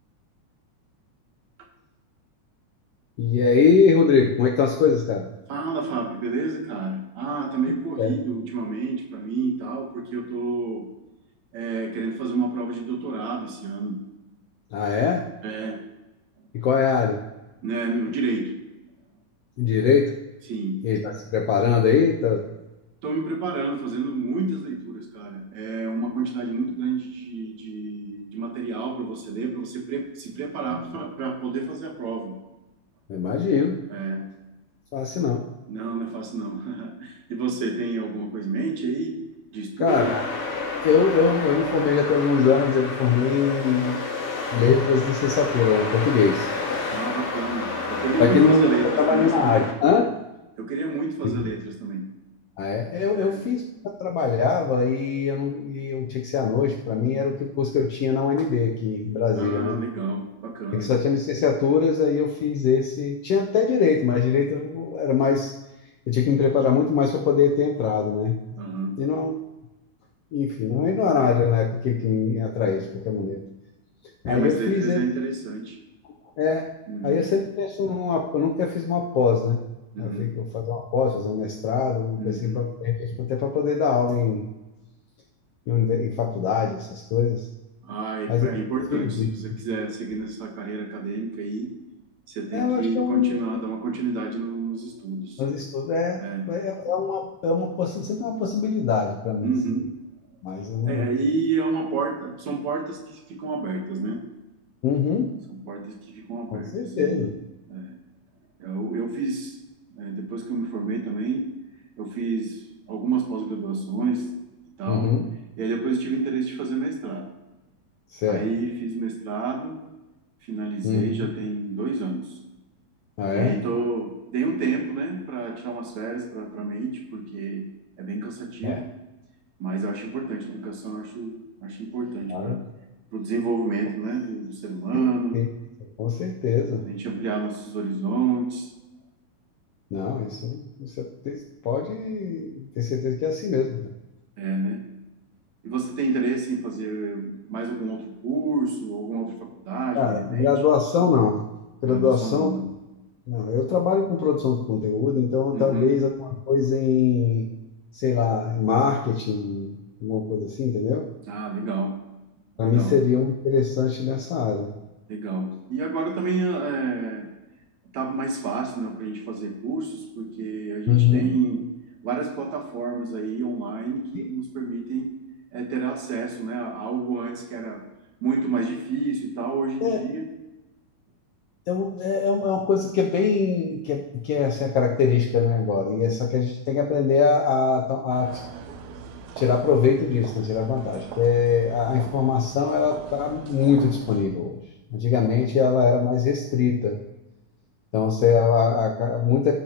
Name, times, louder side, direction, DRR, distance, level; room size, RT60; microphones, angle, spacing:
voice 1, 3.2-5.3 8.0-8.1 14.7-15.3 16.5-17.2 19.6-20.1 20.8-22.4 30.7-30.8 33.1-33.8 34.9-35.5 39.8-40.2 40.8-44.1 44.5-46.5 48.2-50.1 52.6-53.6 54.0-59.8 60.7-65.5 66.1-68.6 69.0-69.3 70.3-73.4 74.2-75.0 76.4-76.7 77.0-79.6 80.0-84.5 85.7-87.5 88.3-88.5 88.8-89.3 92.5-93.6 95.4-96.2 96.5-99.5 100.4-101.1 104.8-105.3 106.5-107.4 114.9-115.3 118.1-118.4 120.8-121.3 123.2-123.5 128.6-128.8 132.3-132.6 134.9-135.1 135.3-135.5 136.0-136.9 139.9-143.9 149.9-151.4 151.8-152.5 153.3-156.1 156.5-157.5 157.9-161.1 162.6-164.7 170.9-171.4 174.1-174.2 179.8-180.0 181.7-188.3 189.4-194.6 194.9-197.0 197.9-199.5, left 6 dB, 75° left, 1 dB, 1.5 m, -22 dB
voice 2, 5.5-10.9 11.5-14.0 15.4-15.8 17.6-18.6 20.5-20.9 23.0-32.4 33.9-34.3 35.7-39.3 39.5-40.2 46.9-49.7 50.6-52.1 53.1-53.4 59.4-60.9 68.6-69.0 74.3-75.8 76.9-77.2 79.9-80.3 82.1-82.6 87.8-91.8 92.3-95.4 96.2-96.5 99.4-99.9 100.9-104.3 105.5-107.4 107.7-108.0 108.6-109.6 109.9-111.5 112.0-114.3 114.8-115.1 115.6-117.3 118.3-119.8 120.5-122.4 123.3-127.7 128.0-128.9 129.6-132.7 133.1-135.5 136.8-138.7 144.4-144.8 145.6-150.6 151.8-152.7 155.5-156.0 161.3-162.0 162.6-163.0 165.1-167.3 167.9-171.7 172.0-175.1 175.5-177.8 178.2-180.3, right 4 dB, 70° right, 2 dB, 2.5 m, -29 dB
sound 1, 39.9-49.7, left 3 dB, 55° left, 2.4 m, -30 dB
sound 2, 188.1-194.3, right 6 dB, 90° right, 2.0 m, -41 dB
15.0 x 6.6 x 2.9 m, 1.0 s
omnidirectional pair, 3.3 m